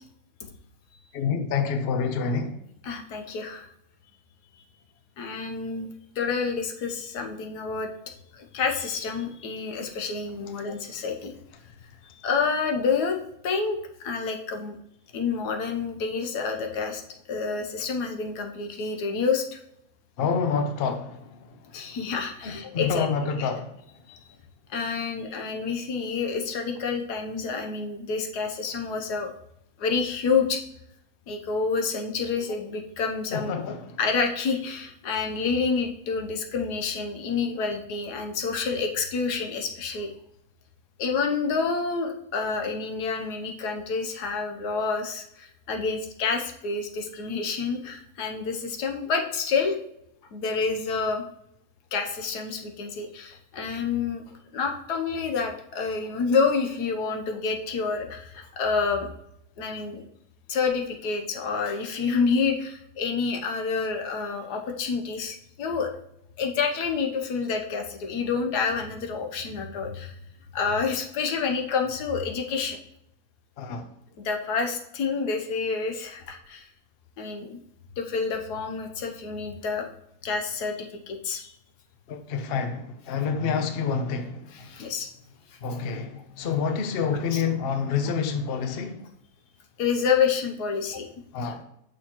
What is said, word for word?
Evening. Thank you for rejoining. Ah, thank you. And today we'll discuss something about caste system, eh, especially in modern society. Uh, do you think, uh, like um, in modern days, uh, the caste uh, system has been completely reduced? No, not at all. Yeah, No, not at exactly. all. And and we see historical times. I mean, this caste system was a very huge. Like over centuries, it become some hierarchy and leading it to discrimination, inequality, and social exclusion, especially. Even though uh, in India, many countries have laws against caste-based discrimination and the system, but still there is a caste systems we can see. And not only that, uh, even though if you want to get your, uh, I mean, certificates or if you need any other uh, opportunities, you exactly need to fill that caste certificate. You don't have another option at all, uh, especially when it comes to education. Uh, The first thing they say is, I mean, to fill the form itself, you need the caste certificates. okay, fine. Uh, let me ask you one thing. Yes. Okay. So, what is your opinion on reservation policy? Reservation policy. Uh,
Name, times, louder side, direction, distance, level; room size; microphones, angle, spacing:
voice 1, 1.1-2.5 20.2-21.4 22.4-23.7 33.3-34.0 73.6-73.9 82.1-84.5 85.6-89.0 91.3-91.6, left 5 dB, 50° left, 0.7 m, -28 dB
voice 2, 2.8-3.7 5.2-5.9 6.2-7.9 8.3-11.3 12.2-13.2 13.4-13.8 14.0-14.8 15.1-17.0 17.3-19.6 21.7-23.1 23.4-23.5 24.1-24.2 24.7-29.3 29.8-30.6 31.3-33.5 34.0-40.1 41.0-49.8 50.3-51.2 51.9-54.2 54.5-59.1 59.6-60.0 60.5-65.9 66.4-70.1 70.5-72.8 74.2-76.7 77.2-77.6 78.0-79.9 80.2-81.5 84.5-85.1 87.3-87.4 89.8-91.0 91.4-91.5, left 5 dB, 85° left, 1.5 m, -28 dB
6.4 x 6.0 x 3.0 m
omnidirectional pair, 1.7 m